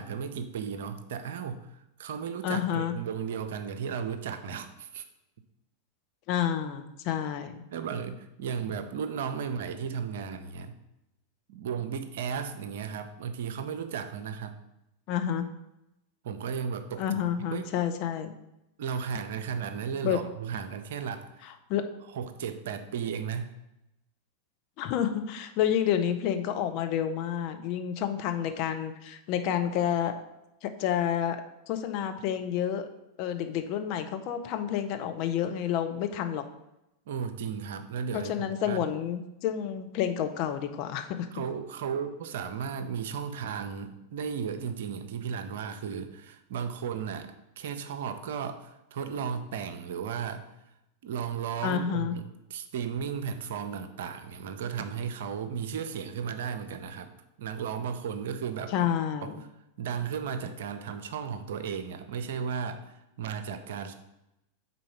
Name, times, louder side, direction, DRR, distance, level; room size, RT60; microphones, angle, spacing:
voice 1, 0.0-5.0 7.7-10.8 11.5-14.6 16.2-17.2 17.5-17.7 18.8-21.5 22.1-23.6 37.1-38.9 41.3-50.5 51.0-52.2 52.5-58.7 59.2-59.3 59.8-63.9, right 7 dB, 55° right, 9 dB, 0.5 m, -35 dB
voice 2, 2.4-2.9 6.3-7.6 15.1-15.5 17.0-18.3 20.0-20.2 21.4-21.8 24.8-30.1 30.6-31.4 31.7-32.9 33.2-36.4 38.1-41.3 51.6-52.2 58.7-59.4, left 9 dB, 45° left, 7 dB, 0.6 m, -29 dB
4.7 x 3.9 x 5.6 m, 0.88 s
figure-of-eight pair, 90°, 0 cm